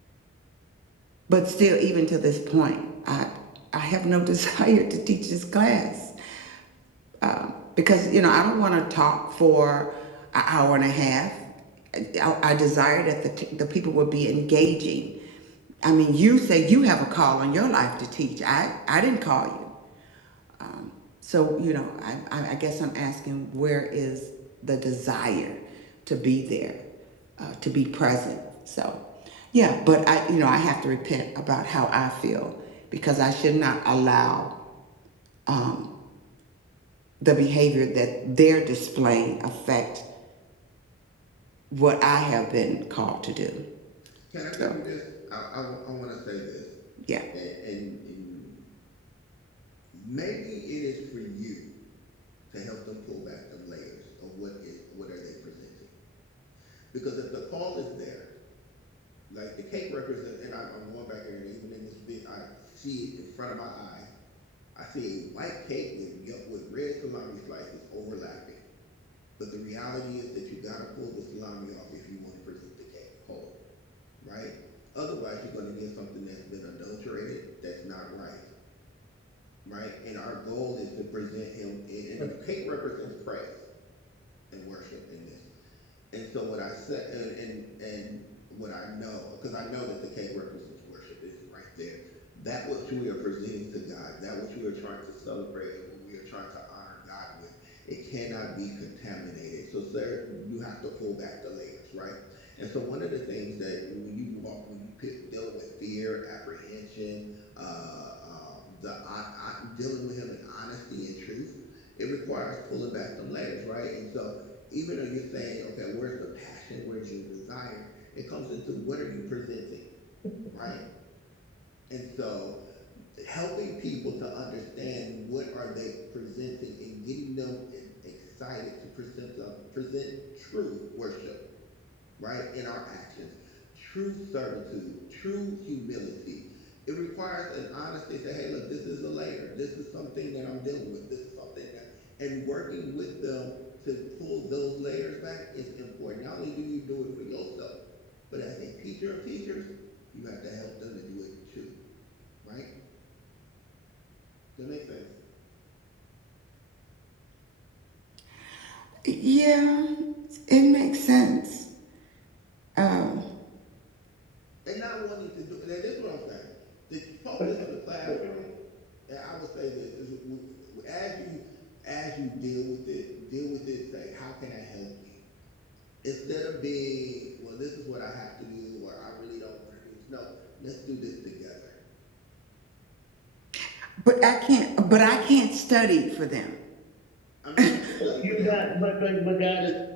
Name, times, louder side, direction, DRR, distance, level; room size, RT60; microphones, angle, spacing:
voice 1, 1.3-3.3 3.7-6.6 7.2-11.4 11.9-15.4 15.8-19.6 20.6-20.9 21.2-24.2 24.6-25.5 26.1-26.7 27.4-28.4 28.7-29.0 29.3-32.5 32.9-34.5 35.5-35.9 37.2-39.9 41.7-43.6 44.6-44.7 47.1-47.2 158.4-160.1 160.5-161.6 162.8-163.3 183.5-186.6 187.6-187.9, right 4 dB, 85° right, 7 dB, 0.5 m, -22 dB
voice 2, 44.0-46.7 47.3-48.6 49.9-51.7 52.5-55.9 56.6-58.3 59.3-64.1 64.8-68.6 69.4-73.5 74.2-74.5 74.9-78.4 79.7-83.7 84.5-88.2 88.5-114.3 114.7-119.8 120.5-120.8 121.9-130.1 130.3-131.4 132.2-143.5 143.8-147.7 148.3-149.7 150.1-151.7 152.4-152.7 154.6-155.0 164.7-166.5 166.9-168.5 169.1-175.1 176.0-180.3 180.6-181.7 187.4-188.6, left 2 dB, 80° left, -2 dB, 1.0 m, -38 dB
voice 3, 188.0-189.7, equal, 30° left, 1 dB, 1.4 m, -27 dB
14.5 x 9.5 x 3.4 m, 1.3 s
head